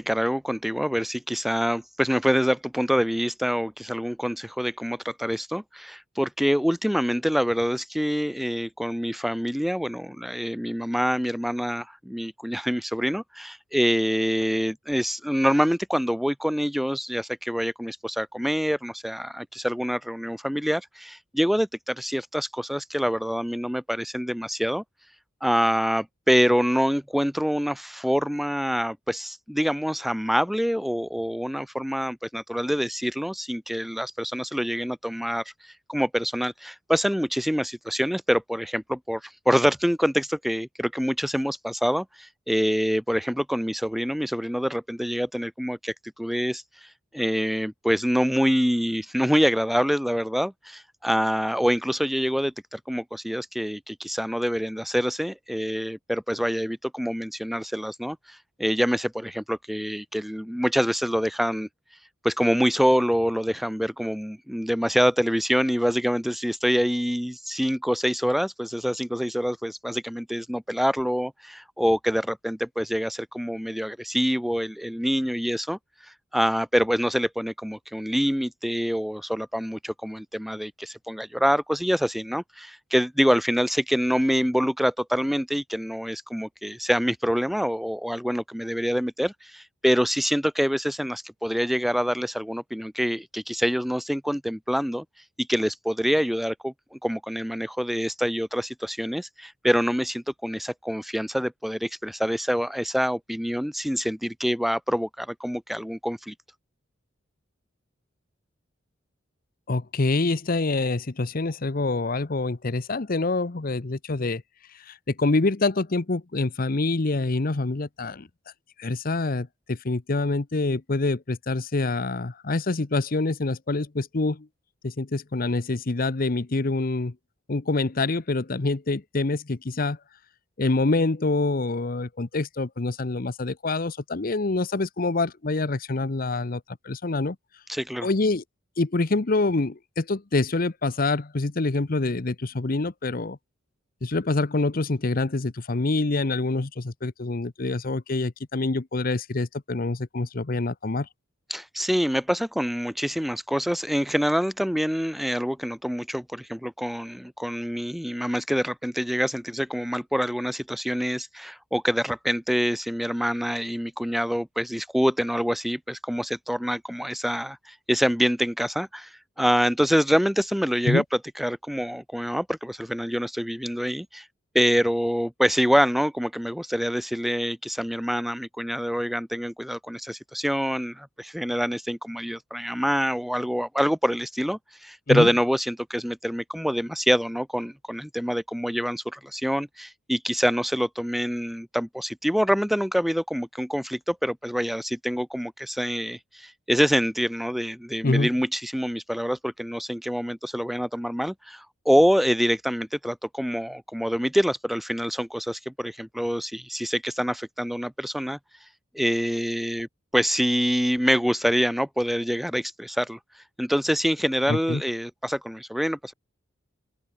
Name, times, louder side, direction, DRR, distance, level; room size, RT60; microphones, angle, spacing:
voice 1, 0.0-24.8 25.4-61.7 62.2-95.0 95.4-106.3 137.7-138.1 151.5-174.3 174.5-208.4 208.9-209.9 210.1-213.2 213.6-216.1, equal, ahead, 0.6 m, -26 dB
voice 2, 109.7-114.4 114.9-118.3 118.8-124.5 124.8-127.1 127.5-130.0 130.6-137.4 138.0-138.4 138.8-143.4 144.0-151.1 170.9-171.0 185.1-185.3 198.0-198.3 214.5-214.8, left 3 dB, 45° left, 0.8 m, -26 dB
open air
head